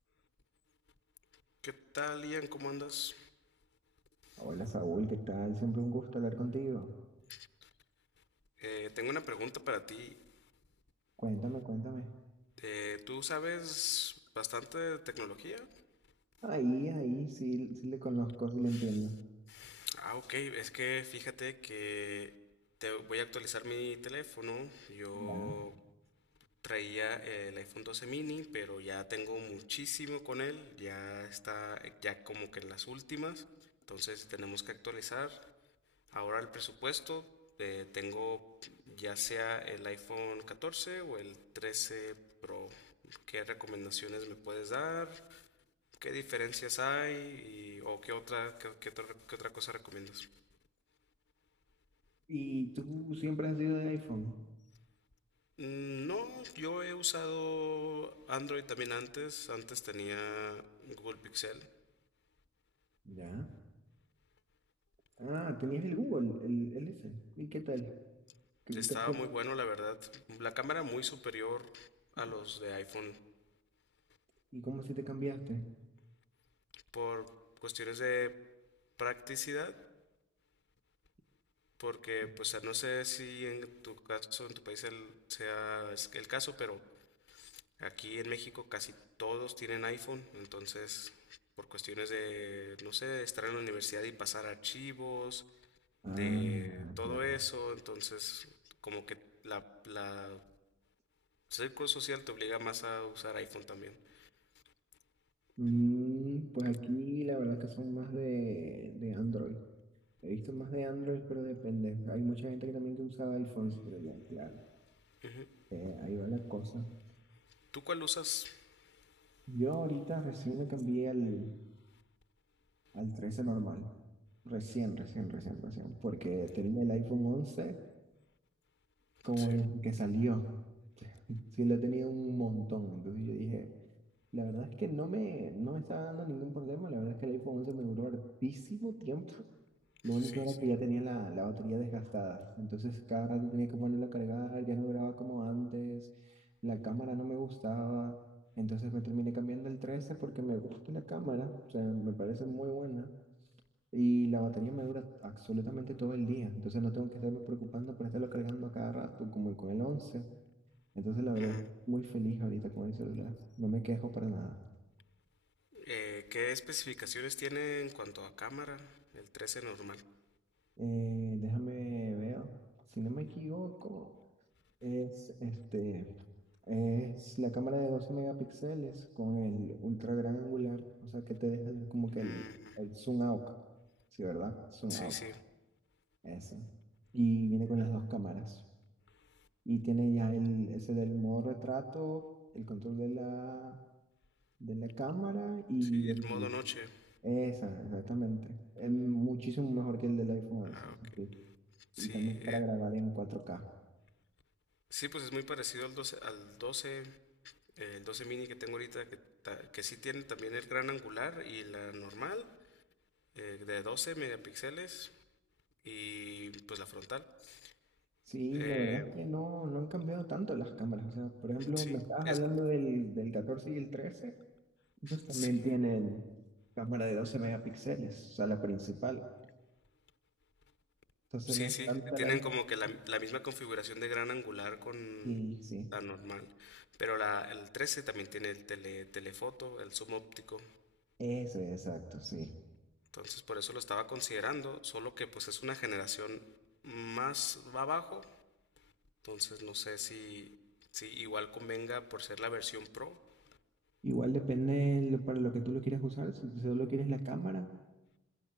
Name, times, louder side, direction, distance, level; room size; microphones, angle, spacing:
voice 1, 1.6-3.3 4.2-4.5 7.3-7.7 8.6-10.2 12.6-15.7 18.7-19.0 19.5-22.4 22.8-25.7 26.6-35.5 36.1-37.3 37.6-45.5 46.0-50.3 55.6-61.7 68.7-71.9 72.2-73.2 76.7-77.3 77.6-78.3 79.0-79.8 81.8-86.8 87.3-95.4 96.1-98.6 98.8-99.2 99.4-100.4 101.5-104.3 115.2-115.5 117.7-119.3 126.5-126.6 129.4-129.6 140.1-140.7 161.3-161.7 165.7-170.0 182.2-182.8 184.9-185.4 195.8-197.2 200.7-201.0 201.9-202.6 204.9-207.2 207.4-209.1 209.4-212.8 213.3-215.2 215.8-217.7 218.5-219.1 221.8-222.0 222.2-222.4 225.1-225.7 231.5-235.4 235.9-240.8 243.1-246.4 246.8-248.4 249.2-250.5 250.9-253.2 253.4-253.6, left 5 dB, 55° left, 1.1 m, -40 dB
voice 2, 4.4-6.9 11.2-12.1 16.4-19.1 25.1-25.5 52.3-54.3 63.1-63.5 65.2-67.9 68.7-69.2 74.5-75.6 96.0-97.2 105.6-109.6 110.2-114.6 115.7-116.9 119.5-121.5 122.9-123.9 124.4-127.8 129.2-130.5 131.0-133.7 134.3-139.4 140.0-148.2 148.6-153.1 153.9-160.2 160.9-161.6 161.9-164.6 170.8-172.5 172.9-174.1 174.8-176.1 176.7-182.4 182.8-183.4 184.2-185.2 186.2-186.7 187.1-188.6 189.6-192.2 192.5-193.8 194.6-196.5 197.2-201.3 202.0-203.6 218.3-224.3 225.0-226.2 226.8-229.2 231.3-232.4 235.2-235.9 241.2-242.5 254.0-257.7, right 2 dB, 35° right, 1.5 m, -36 dB
28.0 x 22.5 x 9.2 m
head